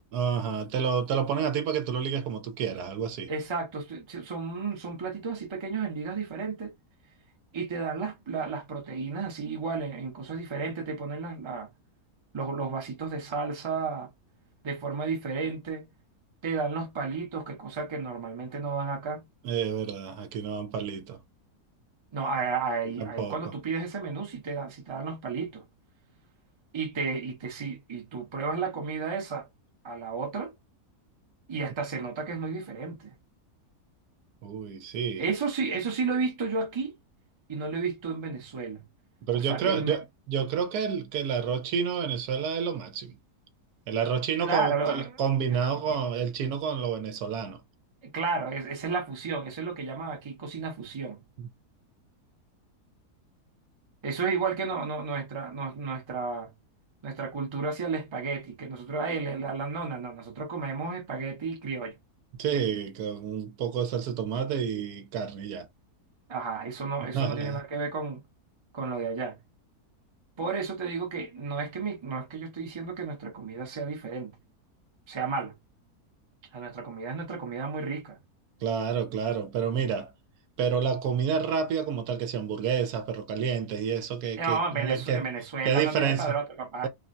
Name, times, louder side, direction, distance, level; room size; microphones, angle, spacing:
voice 1, 0.1-3.3 19.4-21.2 23.0-23.5 34.4-35.2 39.3-43.2 43.9-47.6 51.4-51.5 62.4-65.7 67.1-67.6 78.6-80.1 80.6-85.2 85.6-86.4, right 7 dB, 85° right, 1.2 m, -29 dB
voice 2, 3.3-6.7 7.5-11.7 12.3-14.1 14.6-15.9 16.4-19.3 22.1-25.6 26.7-29.5 29.8-30.5 31.5-33.1 35.2-36.9 37.5-38.8 39.3-40.0 44.4-45.2 48.0-51.2 54.0-56.5 57.0-62.0 66.3-68.2 68.7-69.4 70.4-74.4 75.1-75.5 76.5-78.2 84.4-86.9, right 4 dB, 30° right, 0.6 m, -32 dB
3.5 x 2.1 x 2.5 m
omnidirectional pair, 1.7 m